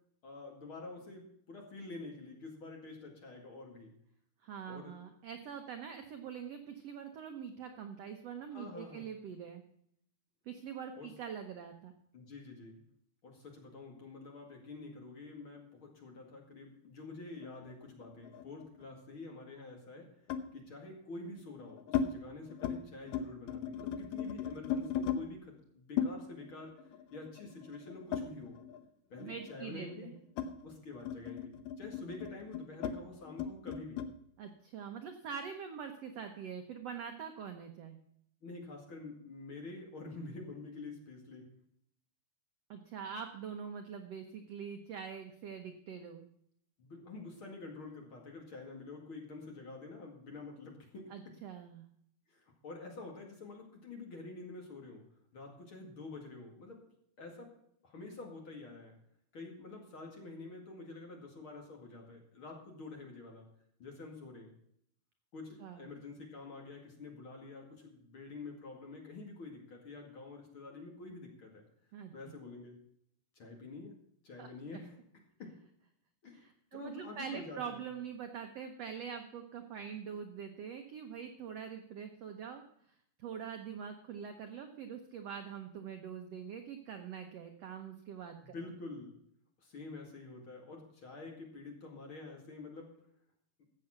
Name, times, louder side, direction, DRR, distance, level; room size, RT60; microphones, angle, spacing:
voice 1, 0.2-3.9 4.7-4.9 8.5-9.1 11.0-11.1 12.1-12.8 13.2-20.1 20.5-26.7 27.1-28.6 29.1-30.2 30.6-34.1 38.4-41.5 46.8-51.3 52.3-55.0 55.3-56.9 57.2-57.5 57.8-58.9 59.3-63.5 63.8-64.5 65.3-71.6 72.1-72.8 73.4-73.9 74.2-75.0 75.4-75.5 76.2-76.4 76.7-77.8 88.4-89.1 89.6-93.0, left 3 dB, 40° left, 1 dB, 2.5 m, -48 dB
voice 2, 4.4-9.6 10.4-11.9 29.2-30.1 34.4-38.0 42.7-46.3 51.1-51.8 65.6-65.8 71.9-72.1 74.4-74.5 76.3-82.6 83.2-88.8, right 7 dB, 85° right, 6 dB, 1.4 m, -44 dB
sound 1, 17.4-19.0 20.3-20.5 21.3-22.1 22.4-22.8 23.0-25.2 26.0-28.8 29.1-34.1, left 8 dB, 90° left, 2.8 m, -38 dB
14.5 x 7.6 x 5.9 m, 0.71 s
omnidirectional pair, 4.3 m